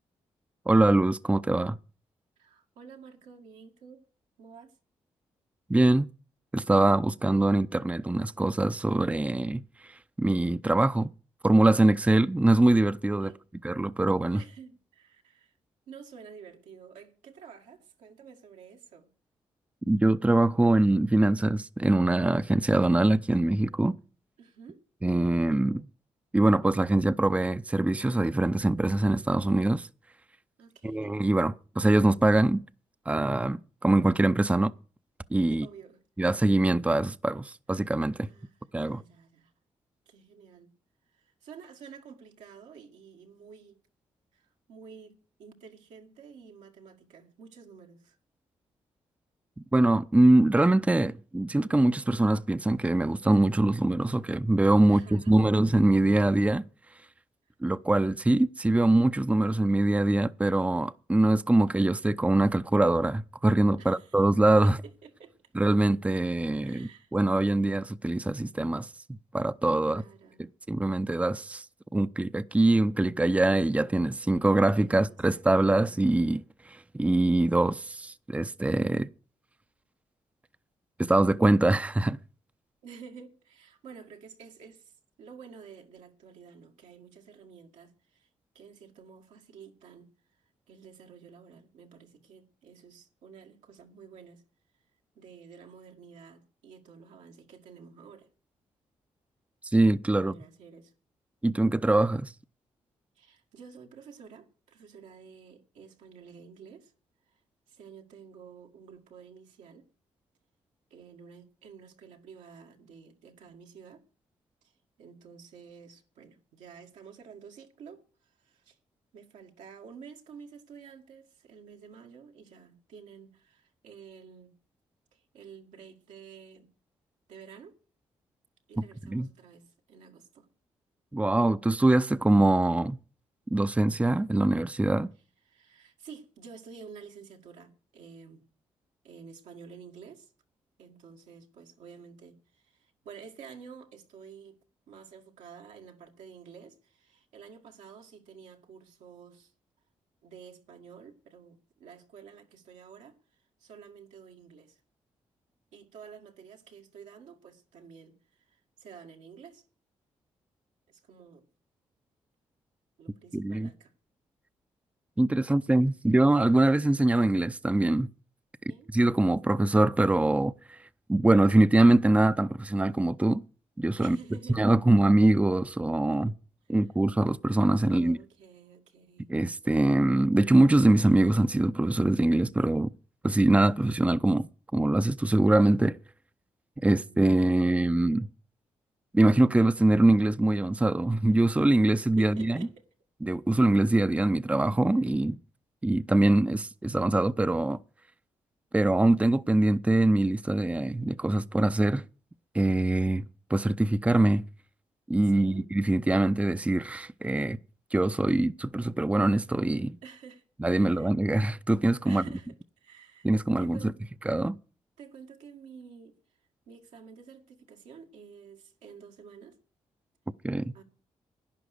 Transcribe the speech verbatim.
Hola Luz, ¿cómo te va? Hola Marco, bien, ¿y tú? ¿Cómo vas? Bien, estaba buscando en internet unas cosas sobre mi trabajo. Fórmulas en Excel, no es muy divertido de Ay, practicarlo, pero bueno. no suena divertido. Ay, ¿qué trabajas? Cuéntame sobre eso. Yo trabajo en finanzas en una agencia aduanal aquí en México. Ujú. em, y bueno, pues la agencia provee servicios a diferentes empresas en Estados Unidos. Ok, Eh, y bueno, pues ellos nos pagan, ah, como en cualquier empresa, ¿no? Y, obvio. y da seguimiento a esos pagos, básicamente, lo que hago. Ya, ya. Qué genial. Suena, suena complicado y, y- y muy, muy inteligente y matemática. Muchos números. Bueno, mm, realmente siento que muchas personas piensan que me gustan mucho los números o que veo muchos números en mi día a día, lo cual sí, sí veo muchos números en mi día a día, pero no es como que yo esté con una calculadora corriendo para todos lados. Realmente, bueno, hoy en día se utiliza sistemas para todo, así Claro. que simplemente das un clic aquí, un clic allá y ya tienes cinco gráficas, tres tablas y, y dos, este estados de cuenta. Bueno, creo que es, es, es lo bueno de, de la actualidad, ¿no? Que hay muchas herramientas que en cierto modo facilitan el desarrollo laboral. Me parece que eso es una de las cosas muy buenas de, de la modernidad y de todos los avances que tenemos ahora, Sí, claro. poder hacer eso. ¿Y tú en qué trabajas? Yo soy profesora, profesora de español e inglés. Este año tengo un grupo de inicial en una, en una escuela privada de, de acá de mi ciudad. Entonces, bueno, ya estamos cerrando ciclo. Me falta un mes con mis estudiantes, el mes de mayo, y ya tienen el, el break de, de verano y regresamos otra vez en agosto. Wow, ¿tú estudiaste como docencia en la universidad? Sí, yo estudié una licenciatura eh, en español en inglés, entonces pues obviamente, bueno, este año estoy más enfocada en la parte de inglés. El año pasado sí tenía cursos de español, pero la escuela en la que estoy ahora solamente doy inglés. Y todas las materias que estoy dando pues también se dan en inglés. Es como lo principal Sí. acá. Interesante. Yo alguna vez he enseñado inglés también. ¿Sí? He sido como profesor, pero bueno, definitivamente nada tan profesional como tú. Yo solamente he enseñado como amigos o un curso a dos personas en línea. Ok, ok. Este, de hecho, muchos de mis amigos han sido profesores de inglés, pero pues sí, nada profesional como, como lo haces tú seguramente. Este, me imagino que debes tener un inglés muy avanzado. Yo uso el inglés día a día, de, uso el inglés día a día en mi trabajo y, y también es, es avanzado, pero, pero aún tengo pendiente en mi lista de, de cosas por hacer, eh, pues certificarme y, Sí. definitivamente decir, eh, yo soy súper, súper bueno en esto y nadie me lo va a negar. ¿Tú tienes como algún, tienes como algún Pues certificado? te cuento que mi, mi examen de certificación es en dos semanas. Ok.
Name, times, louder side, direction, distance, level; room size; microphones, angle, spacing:
voice 1, 0.7-1.8 5.7-6.1 6.5-9.6 10.2-11.1 11.4-13.3 13.6-14.4 19.9-24.0 25.0-25.9 26.3-29.9 30.8-32.6 33.1-34.7 35.3-35.7 36.2-38.3 38.7-39.0 49.7-56.6 57.6-64.8 65.5-68.9 69.3-70.0 70.7-71.7 71.9-76.4 76.7-79.1 81.0-82.2 99.7-100.3 101.4-102.3 128.8-129.3 131.1-133.0 133.5-135.1 163.3-163.7 165.2-168.1 168.9-170.8 171.1-173.4 173.8-174.2 174.5-176.3 176.7-178.2 179.3-182.9 183.2-186.0 186.8-188.3 189.1-192.7 193.2-195.4 195.8-197.8 198.7-202.0 202.5-203.2 203.5-204.4 205.1-207.6 207.9-210.0 210.6-212.2 213.2-213.8 214.3-214.6 220.4-220.7, right 2 dB, 10° right, 0.6 m, -23 dB
voice 2, 2.4-4.0 4.4-4.7 13.2-13.4 14.3-15.5 15.9-19.1 24.4-24.8 30.6-31.2 35.5-36.0 38.2-39.5 40.1-40.7 41.1-43.8 44.3-48.2 54.8-55.4 63.8-64.3 64.6-65.4 66.6-67.2 69.8-70.4 74.9-75.2 75.5-75.8 82.8-88.3 88.5-90.1 90.7-94.4 95.2-98.3 100.1-100.9 103.2-106.9 107.3-107.4 107.7-109.9 110.9-114.0 114.6-114.7 115.0-118.8 119.1-124.6 125.1-126.7 127.3-127.8 128.7-130.5 135.5-138.4 139.0-140.3 140.8-144.6 144.9-149.5 150.2-153.2 153.6-154.8 155.7-159.6 160.9-161.5 163.0-163.9 168.7-168.9 174.0-174.6 176.1-176.3 177.8-179.3 186.8-187.6 192.2-192.9 195.0-195.1 205.4-205.7 210.0-210.4 210.7-211.1 212.1-213.3 213.6-214.0 215.0-216.2 216.7-219.6 220.7-220.8, right 6 dB, 85° right, 1.9 m, -50 dB
11.5 x 10.0 x 6.6 m
supercardioid pair, 60°, 12 cm